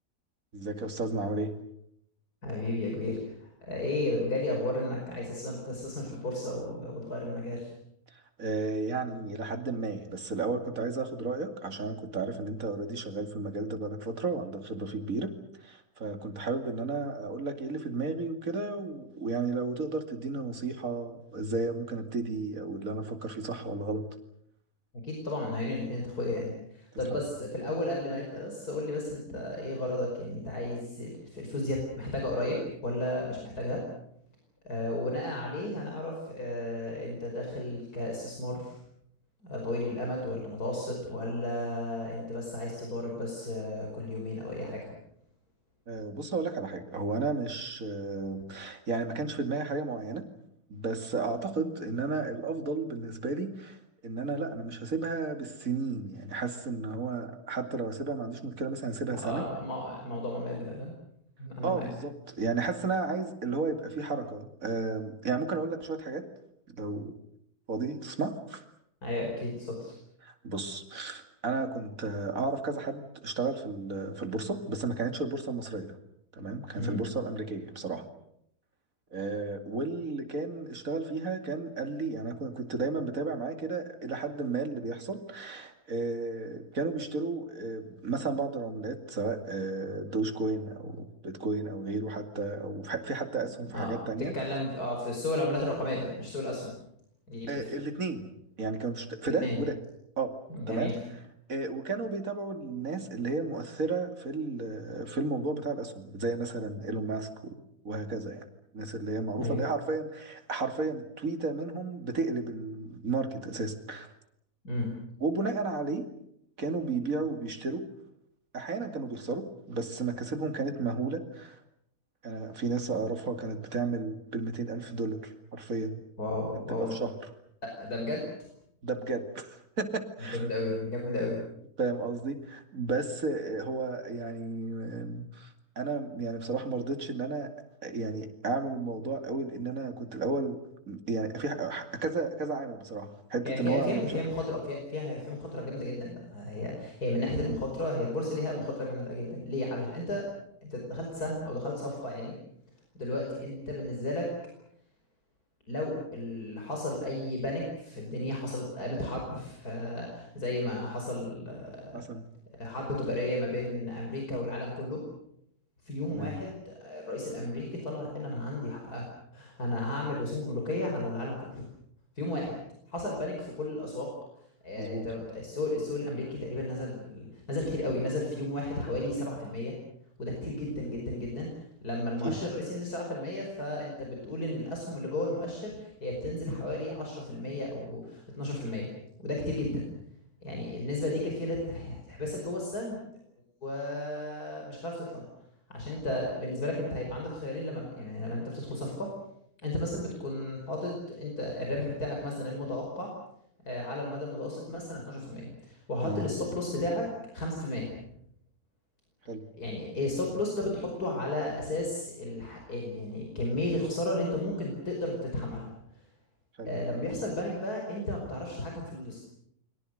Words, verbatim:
ازيك يا استاذنا عامل ايه؟ حبيبي يا كبير. آه، ايه جالي اخبار انك عايز تستثمر تستثمر في البورصة و- وتغير المجال. آه يعني لحد ما بس الاول كنت عايز اخد رايك عشان انا كنت عارف ان انت اوريدي شغال في المجال ده بقالك فتره وعندك خبره فيه كبيره. فكنت حابب ان انا اقول لك ايه اللي في دماغي وكده و- ويعني لو تقدر تديني نصيحه ازاي ممكن ابتدي او اللي انا افكر فيه صح ولا غلط. اكيد طبعا، من عيوني الاتنين، انت اخويا يعني. طب تسلم. بس في الاول قبل ما نبدأ، بس قول لي بس انت ايه غرضك؟ يعني انت عايز الف- الفلوس دي محتاجها قريب ولا مش محتاجها؟ آه وبناء عليه هنعرف آه انت داخل كاستثمار آه، طويل الامد ولا متوسط، ولا انت بس عايز تضارب بس آه كل يومين او اي حاجة. آه بص هقول لك على حاجه، هو انا مش آه يعني ما كانش في دماغي حاجه معينه، بس اعتقد ان انا الافضل بالنسبه لي ان انا لا انا مش هسيبها بالسنين، يعني حاسس ان هو حتى لو هسيبها ما عنديش مشكله مثلا اسيبها سنه. اه مو- موضوع ممل ده. انا اه معاك. بالظبط، يعني حاسس ان انا عايز اللي هو يبقى فيه حركه. آم، يعني ممكن اقول لك شويه حاجات لو فاضي تسمع. ايوه اكيد، اتفضل. بص، انا كنت آه، اعرف كذا حد اشتغل في ال- في البورصه، بس ما كانتش البورصه المصريه، تمام، كانت مم. البورصه الامريكيه بصراحه. آه، واللي كان اشتغل فيها كان قال لي، يعني انا كنت كنت دايما بتابع معاه كده الى حد ما اللي بيحصل. آه، كانوا بيشتروا آه، مثلا بعض العملات سواء آه، دوج كوين او بيتكوين او غيره حتى، او في في حتى اسهم في حاجات اه تانية. بتتكلم في اه في سوق العملات الرقمية مش سوق الأسهم. دي دي بتفرق. الاثنين، يعني كانوا بيشت- في ده الاتنين. وده. اه تمام. جميل. آه، وكانوا بيتابعوا الناس اللي هي مؤثرة في ال- في الموضوع بتاع الاسهم، زي مثلا ايلون ماسك و- وهكذا، يعني الناس اللي هي معروفة اللي هي ايوه. حرفيا حرفيا تويتة منهم بتقلب الماركت اساسا. امم. وبناء عليه كانوا بيبيعوا وبيشتروا. احيانا كانوا بيخسروا بس مكاسبهم كانت مهوله. انا في ناس اعرفها كانت بتعمل بال مئتين الف دولار حرفيا، واو ممكن تبقى في واو. شهر. ده بجد. ده بجد. جامد قوي جامد قوي. فاهم قصدي؟ بس هو يعني انا يعني بصراحه ما رضيتش ان انا يعني اعمل الموضوع قوي، لان انا كنت الاول يعني في ح- كذا كذا عامل بصراحه هي حته ان هو هي فيها فيها مخاطرة، فيها فيها فيها مخاطرة جامدة جدا بقى. هي هي من ناحية المخاطرة، هي البورصة ليها مخاطرة جامدة جدا. ليه؟ علشان انت انت دخلت سهم او دخلت صفقة يعني. دلوقتي انت بالنسبة لك، لو ال- حصل اي بانيك في الدنيا، حصلت قامت حرب في زي ما حصل آه، مثلا. حرب تجارية ما بين امريكا والعالم كله في يوم تمام. واحد، الرئيس الامريكي طلع قال انا عندي حق، انا هعمل رسوم جمركيه على العالم كله. في يوم واحد حصل بانيك في كل الاسواق. آه، مظبوط. ت- السوق السوق الامريكي تقريبا نزل نزل كتير قوي، نزل في يوم واحد حوالي سبعة في المية. وده كتير جدا جدا جدا. لما اكيد. المؤشر الرئيسي نزل سبعة في المية، فانت بتقول ان الاسهم اللي جوه المؤشر هي بتنزل حوالي عشرة في المية او اتناشر في المية. وده كتير جدا. يعني النسبه دي كفيله تح- تحبسك جوه السهم، ومش هتعرف تطلع. عشان انت بالنسبه لك انت هيبقى عندك خيارين. لما يعني لما انت بتدخل صفقه، انت مثلا بتكون حاطط انت الربح بتاعك مثلا المتوقع آه، على المدى المتوسط مثلا اتناشر في المية، وحاطط امم. الستوب لوس بتاعك خمسة في المية. حلو. يعني الستوب لوس ده بتحطه على اساس الح... ال... يعني كميه الخساره اللي انت ممكن تقدر تتحملها. حلو. آه، لما بيحصل بانيك بقى، انت ما بتعرفش تتحكم في اللوس.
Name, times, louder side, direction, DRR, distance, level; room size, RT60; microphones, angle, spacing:
voice 1, 0.5-1.6 8.1-24.1 26.9-27.2 45.9-50.3 50.7-59.5 61.6-66.3 66.8-67.2 67.7-68.6 70.2-76.0 76.3-78.1 79.1-94.6 97.5-99.8 100.2-100.4 100.7-101.0 101.5-108.5 108.7-114.1 115.2-116.1 116.6-117.9 118.5-121.6 122.2-126.1 126.7-127.1 128.8-130.5 131.8-137.6 137.8-144.3 161.9-162.3 166.1-166.4 174.8-175.1 182.2-182.3 206.0-206.3 209.3-209.5 216.6-216.7, right 3 dB, 60° right, 6 dB, 2.9 m, -33 dB
voice 2, 2.4-7.7 24.9-33.8 34.6-38.8 39.4-44.9 59.2-60.9 61.4-61.9 69.0-69.9 76.8-77.0 93.7-96.7 97.3-97.5 99.2-99.6 100.5-100.9 109.4-109.6 114.6-114.9 126.2-126.9 127.6-128.3 130.3-131.4 143.4-150.2 150.6-152.3 152.9-154.3 155.7-162.0 162.6-165.0 165.8-169.1 169.3-171.6 172.2-172.5 172.9-174.1 174.6-179.7 180.2-181.5 181.8-188.9 189.2-189.9 190.4-193.0 193.6-195.3 195.7-199.1 199.6-203.1 203.7-208.1 209.6-215.7 216.7-219.2, left 1 dB, 85° left, 0 dB, 5.7 m, -33 dB
29.5 x 23.5 x 6.5 m, 0.72 s
omnidirectional pair, 1.6 m